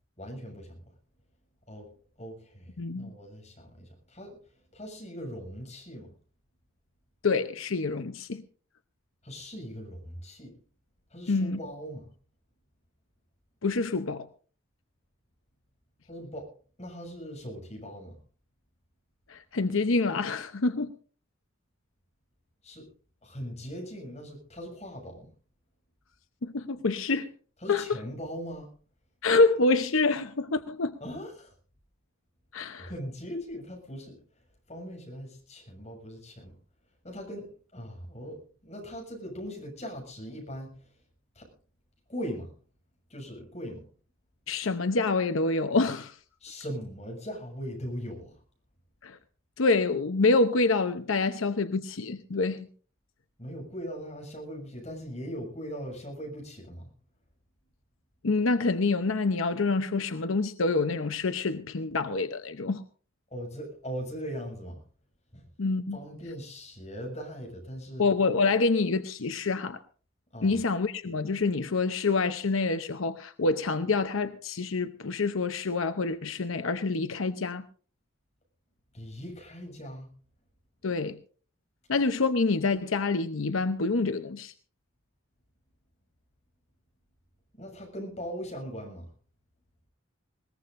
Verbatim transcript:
完全不相关。哦，OK，那嗯，我再想一想，它它是一个容器吗？对，是一个容器。它是一个容器，它是书嗯，包吗？不是书包。它是包，那它是手提包吗？很接近了。是很接近，那是它是挎包吗？不是，它是钱包吗？不是。啊，很接近，它不是方便携带是钱包，不是钱包。那它跟啊哦，那它这个东西的价值一般，它贵吗？就是贵吗？什么价位都有。什么价位都有啊？对，没有贵到大家消费不起。对。没有贵到大家消费不起，但是也有贵到消费不起的吗？嗯，那肯定有。那你要这样说，什么东西都有那种奢侈品档位的那种。哦，这哦这个样子吗？嗯，方便携带的，但是我我我来给你一个提示哈。你啊，想为什么就是你说室外室内的时候，我强调它其实不是说室外或者室内，而是离开家。离开家对，那就说明你在家里你一般不用这个东西。那它跟包相关吗？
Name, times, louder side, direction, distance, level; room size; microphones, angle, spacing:
voice 1, 0.2-0.8 1.7-1.9 2.2-4.4 4.7-6.1 9.2-10.5 11.1-12.1 16.1-16.5 16.8-18.2 22.6-22.9 23.2-25.3 27.6-28.7 31.0-31.5 32.8-34.2 34.7-36.6 37.0-40.9 41.4-41.5 42.1-42.5 43.1-43.8 46.4-48.4 53.4-56.9 63.3-64.8 65.3-65.5 65.9-68.1 70.3-70.6 78.9-80.1 87.6-89.1, equal, 30° left, 6.9 m, -40 dB
voice 2, 2.8-3.1 7.2-8.4 11.3-11.6 13.6-14.3 19.3-20.9 26.4-27.3 27.7-28.0 29.2-31.0 32.5-32.9 44.5-46.2 49.0-49.2 49.6-52.7 58.2-62.8 65.6-66.0 68.0-69.8 70.4-77.6 80.8-81.2 81.9-84.5, left 3 dB, 80° left, 0.8 m, -27 dB
21.5 x 19.0 x 2.6 m
head